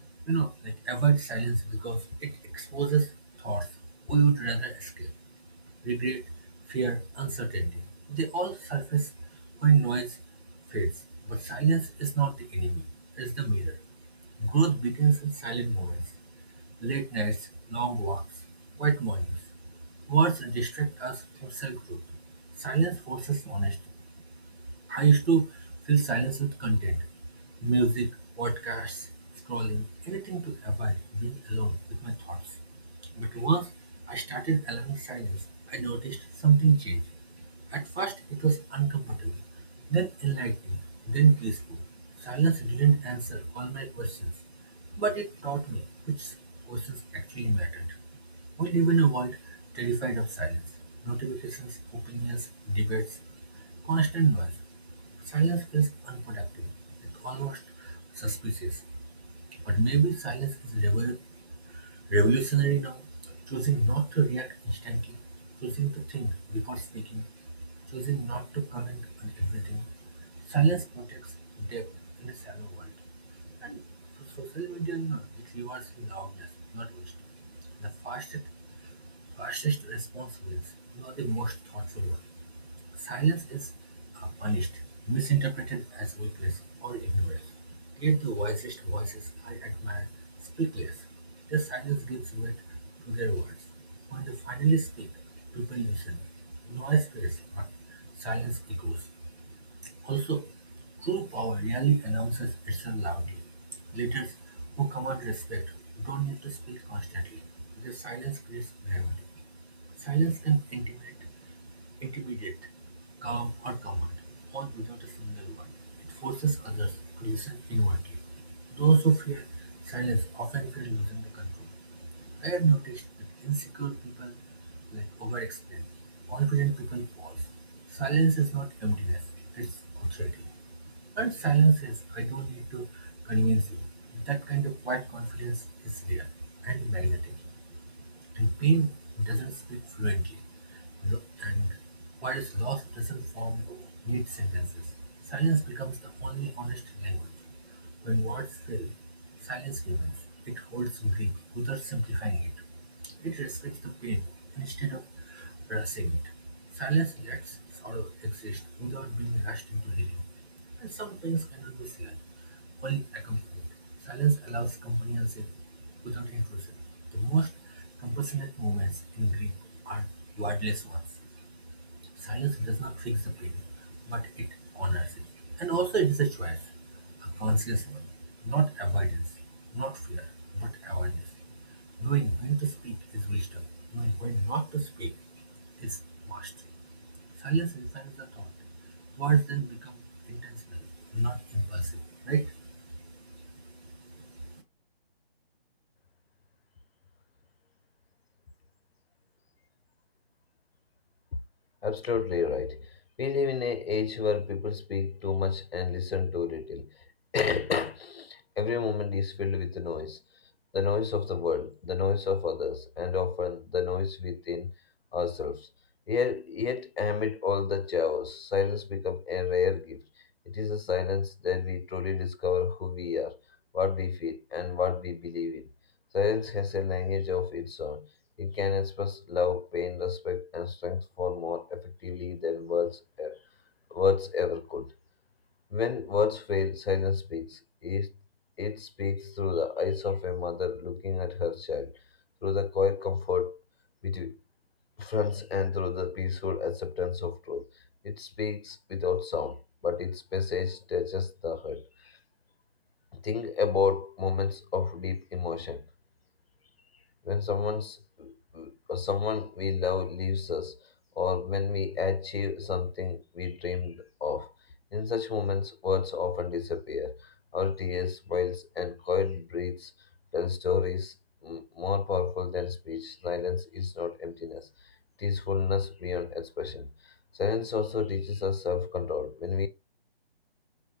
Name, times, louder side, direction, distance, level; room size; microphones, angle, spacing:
voice 1, 0.0-194.6, right 4 dB, 85° right, 1.6 m, -30 dB
voice 2, 201.8-206.9 207.3-210.2 210.7-214.7 215.1-215.7 216.1-220.1 220.5-223.4 223.7-225.7 226.1-228.1 228.4-233.4 233.9-234.9 235.7-238.1 238.6-241.9 242.4-243.6 244.0-244.3 245.0-247.7 248.0-252.2 253.1-255.9 257.2-260.8 261.2-264.5 264.9-269.9 270.3-271.1 271.4-274.7 275.2-279.7, left 6 dB, 70° left, 0.7 m, -30 dB
4.6 x 2.7 x 2.5 m
hypercardioid pair, 180°, 31 cm